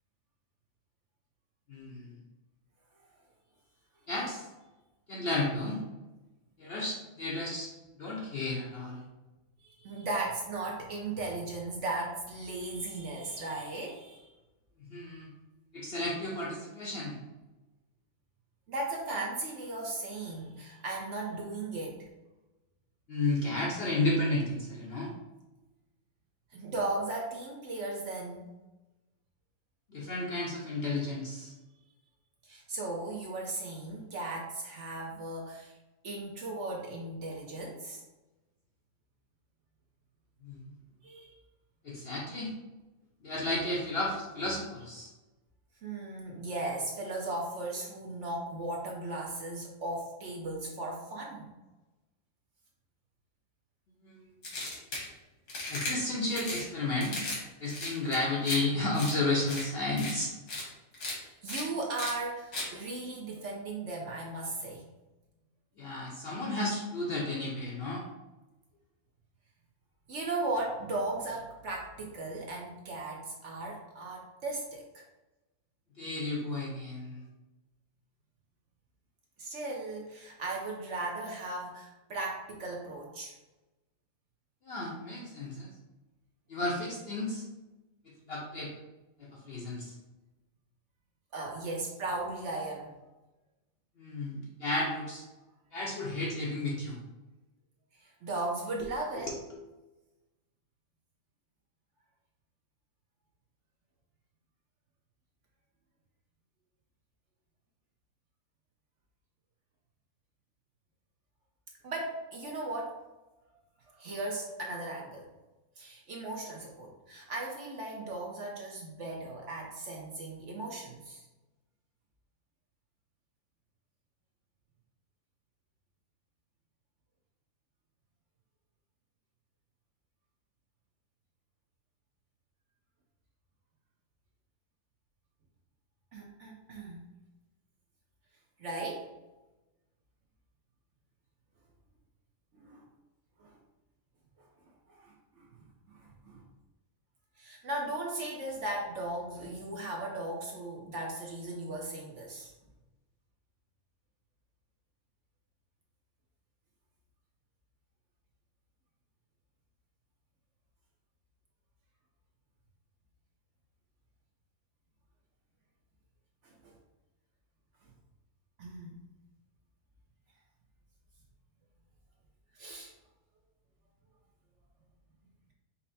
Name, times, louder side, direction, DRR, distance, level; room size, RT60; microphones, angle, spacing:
voice 1, 1.7-2.2 4.1-4.5 5.1-5.8 6.6-7.7 8.0-9.0 14.8-15.3 15.7-17.2 23.1-25.1 29.9-31.5 40.4-40.7 41.8-42.5 43.2-45.1 54.0-54.3 55.7-57.2 57.6-60.3 65.8-68.1 76.0-77.2 84.6-85.7 86.5-87.4 88.1-88.7 89.2-89.9 94.0-95.2 95.7-97.0 98.8-98.9 99.3-99.6, left 2 dB, 50° left, -3 dB, 0.8 m, -33 dB
voice 2, 9.6-14.3 18.7-22.0 26.5-28.5 32.5-35.7 36.0-38.0 41.0-41.3 45.8-51.5 61.1-64.8 70.1-75.0 79.4-83.3 91.3-92.9 98.0-99.3 111.8-113.0 113.9-115.3 115.8-121.2 136.1-137.0 138.6-139.1 142.6-142.8 143.4-143.5 144.9-145.4 146.2-146.4 147.4-152.5 166.4-166.7 168.6-168.9 172.6-172.9, right 2 dB, 55° right, -1 dB, 0.9 m, -37 dB
sound 1, 54.4-55.1 55.5-55.9 56.3-56.6 57.0-57.4 57.7-58.6 58.9-59.1 59.5-59.6 60.0-60.1 60.5-60.6 60.9-61.1 61.5-61.6 62.0-62.1 62.5-62.7, left 2 dB, 80° left, 2.0 m, -36 dB
5.5 x 2.1 x 4.1 m, 1.1 s
omnidirectional pair, 1.6 m